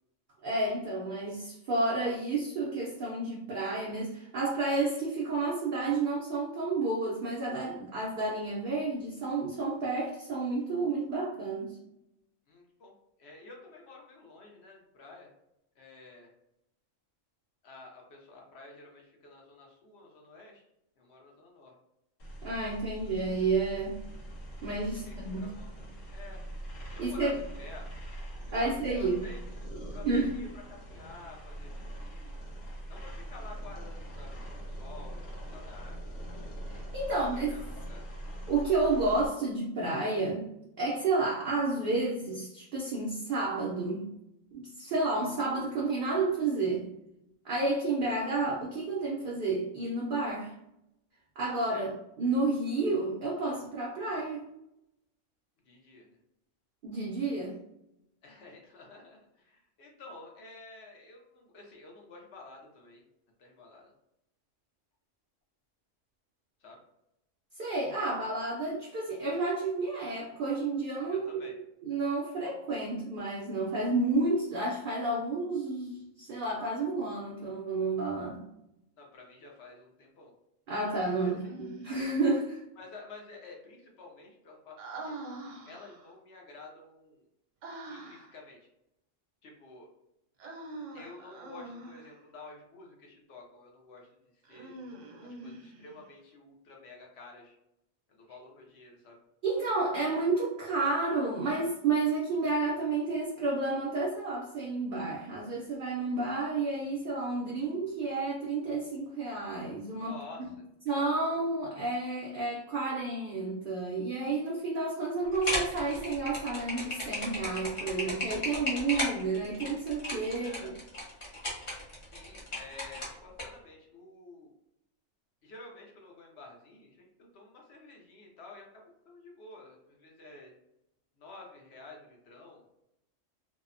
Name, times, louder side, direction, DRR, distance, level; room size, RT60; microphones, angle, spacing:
voice 1, 0.4-11.8 22.4-24.0 24.6-25.4 27.0-27.4 28.5-29.2 30.0-30.3 36.7-37.5 38.5-40.5 40.8-44.1 44.5-46.9 47.4-50.5 51.4-54.4 56.8-57.6 67.6-78.4 80.7-82.6 99.4-110.5 110.9-120.7, right 3 dB, 60° right, -3 dB, 0.6 m, -31 dB
voice 2, 12.5-12.9 13.2-15.3 15.8-16.3 17.6-20.6 21.0-21.7 24.9-26.4 26.9-27.3 27.6-27.9 28.5-29.6 29.9-32.3 32.9-35.2 35.5-36.3 37.3-38.0 51.7-51.9 55.7-56.2 58.2-63.0 63.4-63.9 66.6-66.8 71.1-71.5 79.0-80.3 81.2-81.4 82.8-84.8 85.0-85.1 85.7-87.2 87.9-88.6 89.4-89.9 90.9-94.1 94.3-94.7 95.2-97.6 98.1-99.2 110.1-110.5 120.3-120.7 122.0-124.5 125.4-130.5 131.2-132.6, left 3 dB, 60° left, 0 dB, 0.9 m, -50 dB
sound 1, 22.2-39.3, right 1 dB, 80° left, 1.1 m, -42 dB
Human voice, 81.4-82.3 84.8-86.1 87.6-88.4 90.4-92.2 94.4-96.0, right 2 dB, 80° right, 1.0 m, -44 dB
sound 2, 115.3-123.4, left 1 dB, 30° left, 0.6 m, -35 dB
2.6 x 2.1 x 2.4 m, 0.83 s
omnidirectional pair, 1.3 m